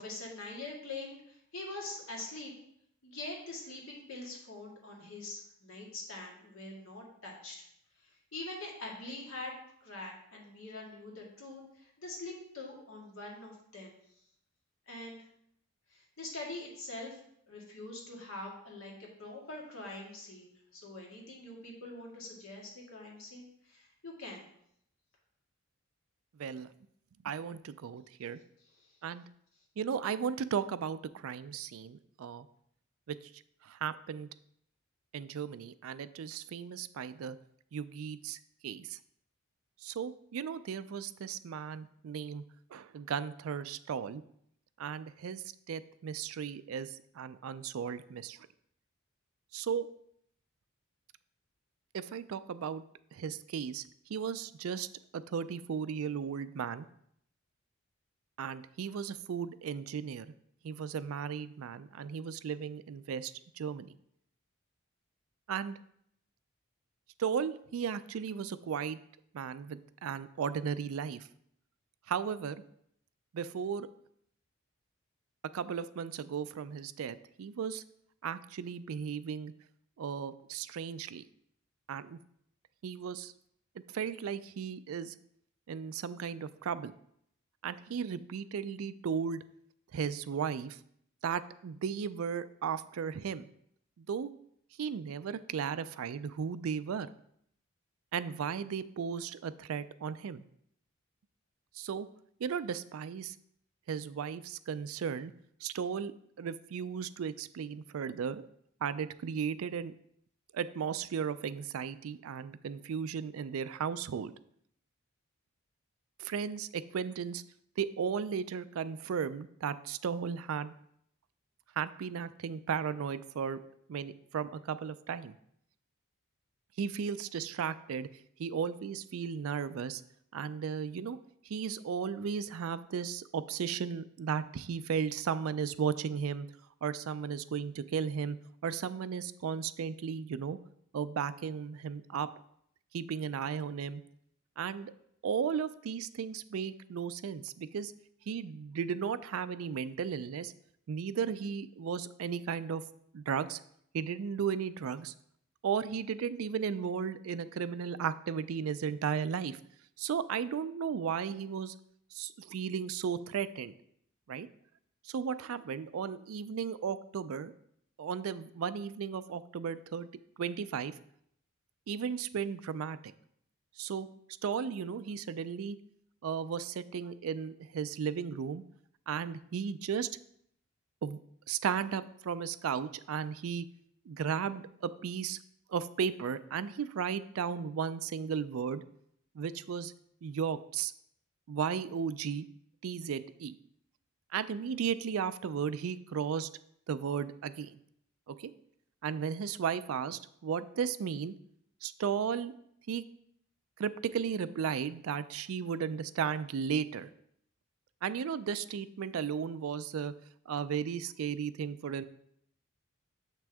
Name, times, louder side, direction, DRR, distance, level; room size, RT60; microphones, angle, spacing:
voice 1, 0.0-2.5 3.0-7.6 8.0-9.5 9.8-13.9 14.9-15.3 15.9-17.2 17.5-24.4 28.8-28.9, left 2 dB, 70° left, -2 dB, 2.0 m, -44 dB
voice 2, 27.2-28.4 29.0-29.2 29.8-32.5 33.1-33.2 33.6-34.3 35.1-37.4 37.7-39.0 39.8-42.4 42.7-44.2 44.8-48.4 49.5-49.9 51.9-52.8 53.1-53.8 54.1-54.9 55.1-56.9 58.4-60.3 60.6-63.9 65.5-65.8 67.2-69.0 69.3-71.3 72.1-72.6 73.3-73.9 75.5-77.8 78.2-79.5 80.0-81.2 81.9-82.2 82.8-83.3 83.9-85.2 85.7-86.9 87.6-89.4 89.9-90.8 91.2-93.5 94.0-94.3 94.8-97.1 98.1-100.4 101.8-102.1 102.4-103.3 103.9-105.3 105.6-106.1 106.4-108.5 108.8-109.9 110.5-114.3 116.2-117.4 117.8-120.7 121.8-123.6 123.9-125.4 126.8-128.1 128.4-130.0 130.3-131.2 131.5-136.5 136.8-138.4 138.6-140.6 140.9-142.3 142.9-144.0 144.6-144.9 145.2-147.9 148.3-150.5 150.9-152.8 153.1-153.6 153.9-155.1 155.6-159.6 160.0-161.7 162.1-163.7 164.3-164.5 165.1-167.5 168.0-170.1 170.4-170.9 171.9-173.0 173.8-174.1 174.4-175.8 176.2-178.6 179.1-180.1 181.0-181.2 181.5-183.7 184.1-185.4 185.7-188.8 189.3-189.9 190.2-190.9 191.5-192.5 192.8-193.6 194.3-196.5 196.9-197.8 198.3-198.5 199.0-201.3 201.8-202.5 202.9-203.0 203.8-207.1 208.0-210.1 210.5-212.0, right 7 dB, 80° right, 14 dB, 0.4 m, -35 dB
7.5 x 6.1 x 3.5 m, 0.70 s
head